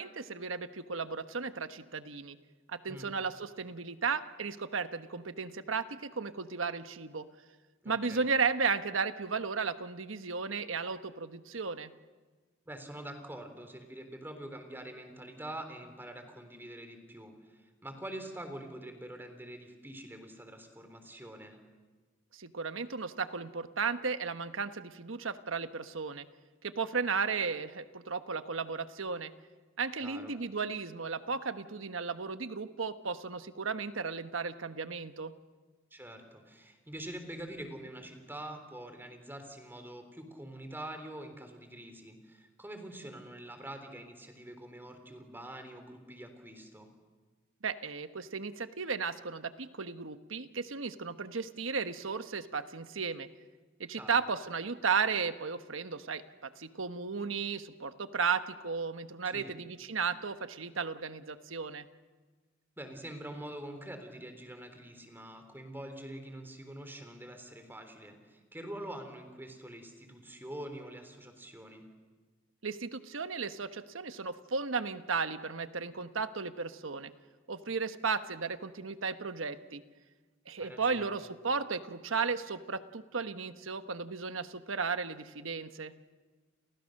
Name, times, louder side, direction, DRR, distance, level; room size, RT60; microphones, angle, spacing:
voice 1, 0.0-2.4 2.7-7.3 7.8-11.9 22.3-26.3 26.6-29.3 29.8-35.3 47.6-53.3 53.8-61.9 72.6-77.1 77.5-79.8 80.5-85.9, right 5 dB, 75° right, 10 dB, 1.2 m, -35 dB
voice 2, 7.8-8.3 12.7-21.6 30.0-30.3 35.9-46.9 54.0-54.3 59.2-59.5 62.8-71.9 80.6-81.1, right 1 dB, 10° right, 7 dB, 3.7 m, -45 dB
29.5 x 29.5 x 6.6 m, 1.4 s
head